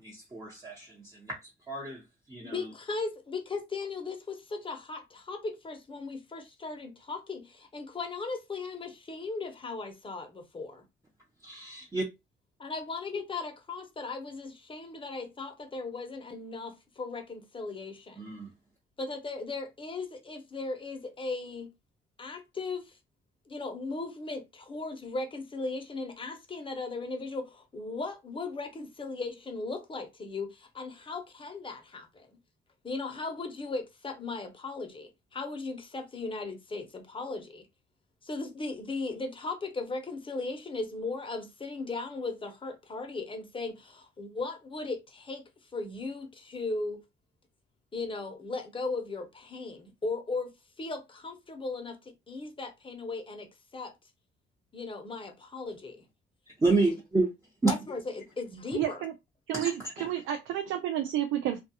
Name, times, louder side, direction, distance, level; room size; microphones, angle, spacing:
voice 1, 0.0-1.4 1.7-2.7 11.4-12.0 18.2-18.5 56.6-57.3 57.6-57.7 59.5-59.7 60.0-60.1, right 3 dB, 15° right, 0.7 m, -29 dB
voice 2, 2.4-10.8 12.6-18.3 19.0-21.7 22.2-23.0 23.5-32.4 32.8-37.6 38.2-45.4 45.7-47.0 47.9-53.9 54.7-56.0 57.7-59.0, left 3 dB, 25° left, 0.7 m, -37 dB
voice 3, 58.7-59.1 59.5-61.6, right 11 dB, 90° right, 0.4 m, -30 dB
2.3 x 2.3 x 2.7 m
cardioid pair, 90°, 20 cm